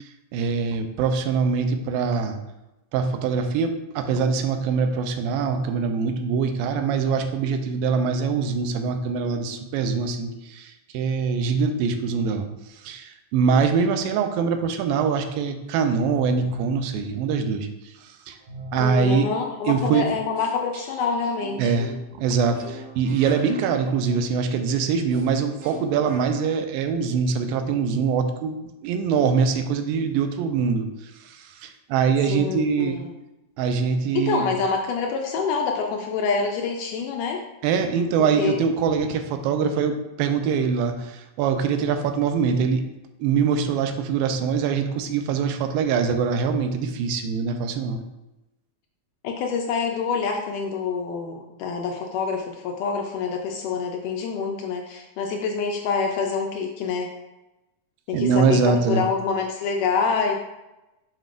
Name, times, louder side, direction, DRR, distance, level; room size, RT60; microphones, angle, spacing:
voice 1, 0.3-2.4 2.9-12.5 12.8-17.7 18.3-18.4 18.7-19.3 19.7-20.1 21.6-30.9 31.2-33.0 33.6-34.5 37.6-42.9 43.2-48.0 58.1-59.0, right 5 dB, 85° right, 6 dB, 2.4 m, -23 dB
sound 1, 16.0-16.8 18.5-18.9 19.6-19.7 20.1-20.2 20.4-26.5, equal, 65° right, 2.4 m, -39 dB
voice 2, 18.8-21.7 32.2-33.1 34.1-37.4 38.4-38.6 49.2-57.1 58.1-60.3, left 5 dB, 80° left, 2 dB, 1.9 m, -26 dB
7.4 x 5.1 x 2.5 m, 0.97 s
omnidirectional pair, 4.1 m